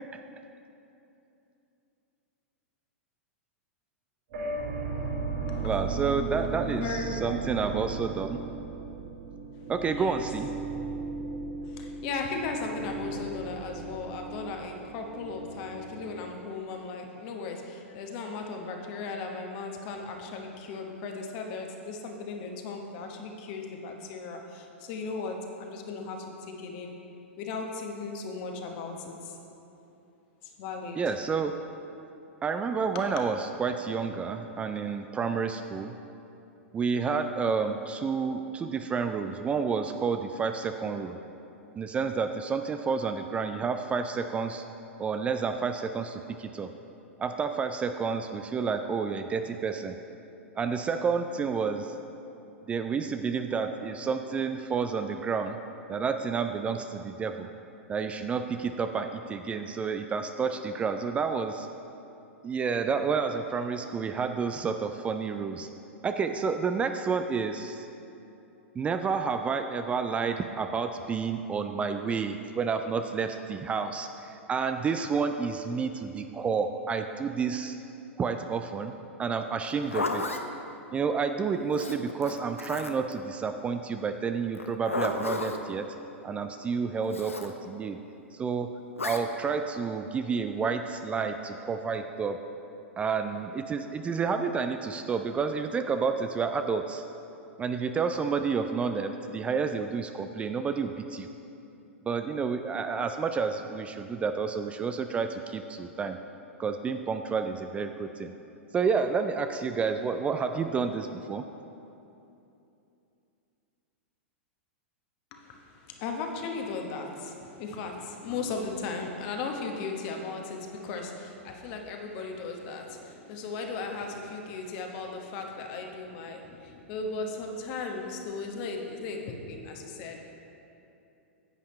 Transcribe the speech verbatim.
Wow, so that, that is something I've also done. Okay, go on, see. Yeah, I think that's something I've also done as well. I've done that a couple of times, especially when I'm home. I'm like, no worries. There's no amount of bacteria that my mouth can't actually cure because they said there's, there's something in the tongue that actually cures the bacteria. So you know what? I'm just gonna have to take it in without thinking so much about it. It's valid. Yeah, so I remember when I was quite younger and in primary school, we had um, two two different rules. One was called the five second rule, in the sense that if something falls on the ground, you have five seconds or less than five seconds to pick it up. After five seconds, we feel like, oh, you're a dirty person. And the second thing was, they, we used to believe that if something falls on the ground, that that thing now belongs to the devil, that you should not pick it up and eat again. So it has touched the ground. So that was, yeah, that when I was in primary school, we had those sort of funny rules. Okay, so the next one is, never have I ever lied about being on my way when I've not left the house. And this one is me to the core. I do this quite often and I'm ashamed of it. You know, I do it mostly because I'm trying not to disappoint you by telling you probably I've not left yet and I'm still held up or delayed. So I'll try to give you a white lie to cover it up. And it is it is a habit I need to stop because if you think about it, we are adults. And if you tell somebody you have not left, the highest they'll do is complain. Nobody will beat you. But you know, we, as much as we should do that also, we should also try to keep to time because being punctual is a very good thing. So yeah, let me ask you guys, what, what have you done this before? I've actually done that. In fact, most of the time, and I don't feel guilty about it because I feel like everybody does that. And so why do I have to feel guilty about the fact that I do my? But, but sometimes, though, it's not, it's not a quick thing, as you said.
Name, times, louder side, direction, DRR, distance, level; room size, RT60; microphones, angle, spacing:
sound 1, 4.3-16.2, right 4 dB, 55° right, 1.2 m, -36 dB
voice 1, 5.6-8.4 9.7-10.5 31.0-31.5 32.4-35.9 36.7-41.2 41.8-44.6 45.0-46.7 47.2-50.0 50.6-51.9 52.7-55.6 55.9-57.5 57.9-61.7 62.4-65.7 66.0-67.9 68.8-77.8 78.2-78.9 79.2-80.4 80.9-85.9 86.2-88.0 88.3-88.7 89.0-92.4 93.0-97.0 97.6-101.3 102.1-106.2 106.6-108.3 108.7-111.4, right 5 dB, 20° right, 7 dB, 0.3 m, -30 dB
voice 2, 6.7-7.4 9.9-10.2 11.7-27.0 27.4-29.4 30.4-31.0 115.3-130.3, left 4 dB, 45° left, 3 dB, 1.1 m, -37 dB
Zipper (clothing), 79.6-80.4 81.7-83.1 84.6-85.6 87.1-87.5 89.0-89.2, left 3 dB, 90° left, 0.6 m, -33 dB
10.0 x 8.3 x 3.2 m, 2.8 s
figure-of-eight pair, 100°, 7 cm